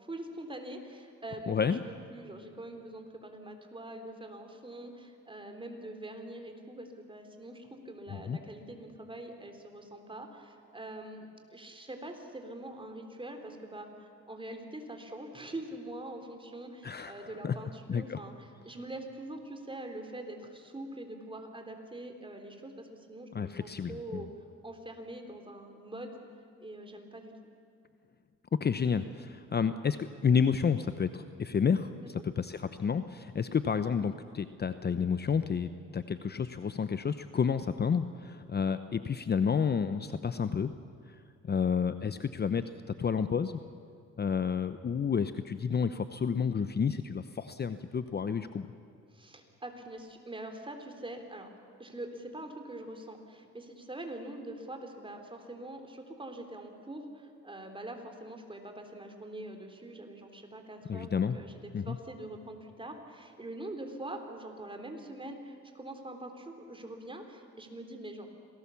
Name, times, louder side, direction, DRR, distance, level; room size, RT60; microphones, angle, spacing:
voice 1, 0.0-24.3 24.6-26.2 26.6-27.3 32.0-32.1 49.1-51.5 51.8-68.3, right 1 dB, 15° right, 4 dB, 3.6 m, -44 dB
voice 2, 1.5-1.8 8.1-8.4 16.8-17.1 17.4-17.6 17.9-18.2 23.3-24.2 28.5-40.7 41.5-42.6 43.0-43.5 44.2-48.7 60.9-61.4 61.7-62.0, left 6 dB, 35° left, 11 dB, 0.8 m, -30 dB
27.0 x 19.0 x 7.2 m, 2.5 s
cardioid pair, 90°, 30 cm